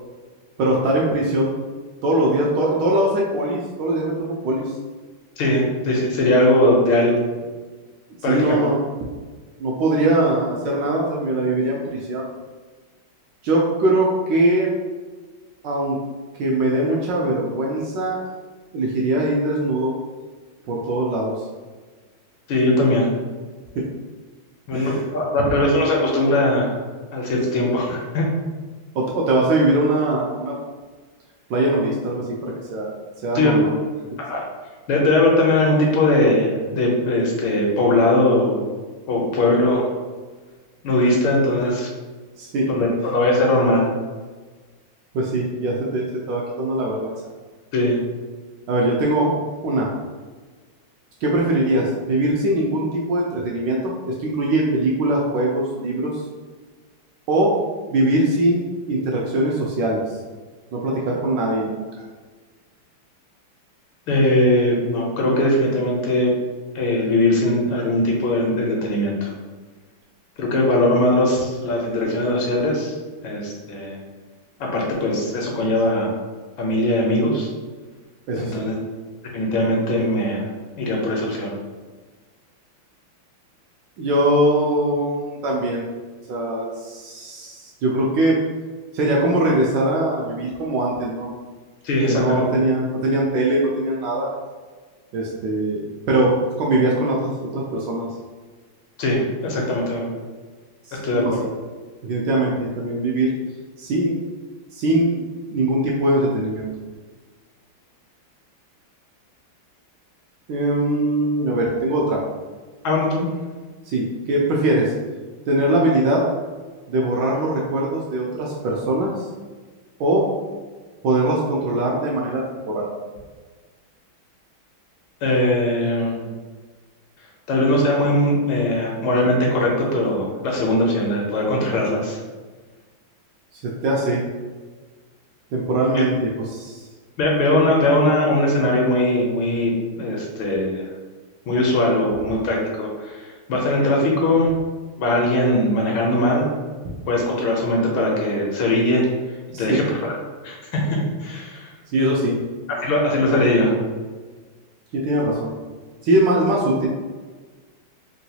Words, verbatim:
Pero estar en prisión todos los días, to- todos lados hay polis, todos los días me tomo polis. Sí, sí, sería algo diario. Sí, Prácticamente. no, no podría hacer nada, o sea, me la viviría en prisión. Yo creo que, aunque me dé mucha vergüenza, elegiría ir desnudo por todos lados. Sí, yo también. Bueno, ah, pero eso no se acostumbra al cierto tiempo. O, te o te vas a vivir una, una playa nudista, algo así, para que sea, sea Sí, normal. debe, debe haber también algún tipo de, de este, poblado o pueblo nudista, entonces, donde, Sí, donde vaya a ser normal. pues sí, ya se te, se te va quitando la vergüenza. Sí. A ver, yo tengo una. ¿Qué preferirías? ¿Vivir sin ningún tipo de entretenimiento? Esto incluye películas, juegos, libros. ¿O vivir sin interacciones sociales? No platicar con nadie nunca. Eh, no, creo que definitivamente eh, vivir sin algún tipo de, de entretenimiento. Creo que valoro más los- las interacciones sociales. Este, aparte, pues eso conlleva familia y amigos. Eso sí. Entonces, definitivamente me iría por esa opción. Yo también. O sea, s- yo creo que sería como regresar a vivir como antes, ¿no? Sí, Que no exactamente. tenían, no tenían tele, no tenían nada. Este, pero convivías con otras, otras personas. Sí, exactamente. Estoy de No sé, acuerdo. definitivamente también vivir sin, sin ningún tipo de entretenimiento. Em, a ver, tengo otra. Ah, bueno, tú. Sí, ¿qué prefieres? ¿Tener la habilidad de borrar los recuerdos de otras personas o poderlos controlar de manera temporal? Eh, Tal vez no sea muy eh, moralmente correcto, pero la segunda opción de poder controlarlas. Se te hace temporalmente, pues Ve- Veo una, veo una- un escenario muy, muy, este, muy usual o muy práctico. Vas en el tráfico, va alguien manejando mal, puedes controlar su mente para que se orille y te deje sí, pasar. sí, eso sí, Así lo, así lo haría yo. sí tienes razón. Sí, es más, es más útil.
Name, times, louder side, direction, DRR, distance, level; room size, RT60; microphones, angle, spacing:
voice 1, 0.6-1.5 2.0-4.7 8.3-8.8 9.6-12.3 13.4-14.7 15.6-16.0 16.4-18.2 18.7-20.0 20.7-21.3 23.8-23.9 24.7-25.0 25.4-25.5 28.9-30.5 31.5-32.9 33.2-33.7 42.4-42.7 45.1-47.1 48.7-49.4 49.6-49.9 51.2-56.2 57.3-57.6 57.9-60.0 60.7-61.9 78.3-78.6 84.0-85.9 86.3-88.4 88.9-91.3 92.1-94.3 95.1-98.1 100.9-101.3 102.0-103.3 103.8-104.2 104.7-106.7 110.5-112.2 113.9-114.9 115.5-116.3 116.9-119.2 120.0-120.3 121.0-122.9 133.6-134.3 135.5-136.8 149.5-149.8 151.9-152.4 154.9-155.5 156.0-156.9, right 1 dB, 75° right, -3 dB, 1.1 m, -21 dB
voice 2, 5.4-7.1 8.2-8.6 22.5-23.1 24.7-26.7 27.1-28.3 33.3-33.6 34.3-34.4 34.9-38.7 39.1-39.8 40.8-41.9 42.7-43.9 47.7-48.0 64.1-66.3 66.7-69.3 70.4-72.9 73.2-74.0 74.7-76.1 76.6-77.5 78.3-78.8 79.3-80.4 80.8-81.5 91.8-92.4 99.0-100.1 101.0-101.4 112.8-113.2 125.2-126.2 127.5-132.2 135.9-136.0 137.2-140.9 141.5-144.5 145.0-146.5 147.1-149.0 149.6-150.1 150.4-151.7 152.7-153.7, left 1 dB, 80° left, -1 dB, 1.5 m, -20 dB
3.9 x 2.2 x 2.7 m, 1.4 s
omnidirectional pair, 2.3 m